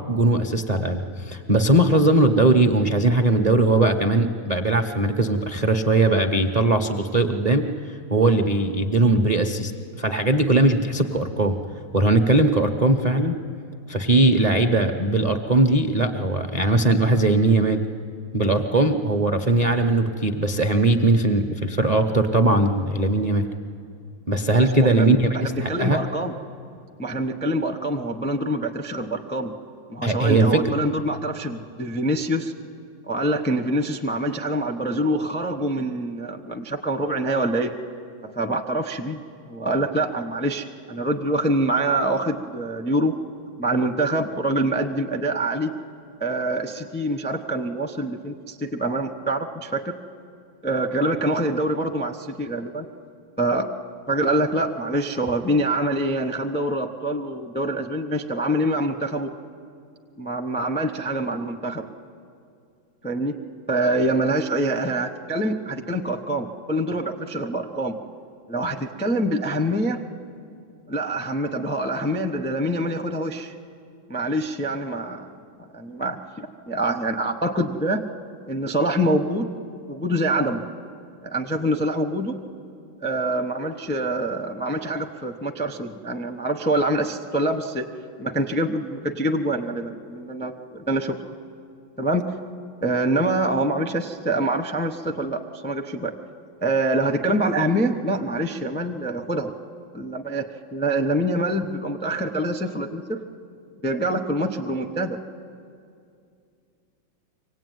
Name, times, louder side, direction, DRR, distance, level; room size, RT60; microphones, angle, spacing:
voice 1, 0.0-11.6 11.9-13.4 13.9-17.8 18.3-23.5 24.3-26.0 30.0-30.7, right 2 dB, 40° right, 6 dB, 0.5 m, -20 dB
voice 2, 24.6-26.4 27.0-29.5 29.9-32.5 33.1-37.7 38.3-39.2 39.5-43.2 43.6-45.7 46.2-49.9 50.6-52.8 53.4-53.7 54.1-59.3 60.2-61.8 63.0-63.3 63.7-67.9 68.5-70.0 70.9-73.5 74.1-75.3 75.6-78.1 78.5-79.5 79.9-80.6 81.2-82.4 83.0-87.9 88.2-91.2 92.0-92.2 92.8-96.1 96.6-99.5 99.9-103.2 103.8-105.2, right 1 dB, 10° left, 4 dB, 0.4 m, -25 dB
25.0 x 18.0 x 9.4 m, 2.4 s
omnidirectional pair, 2.2 m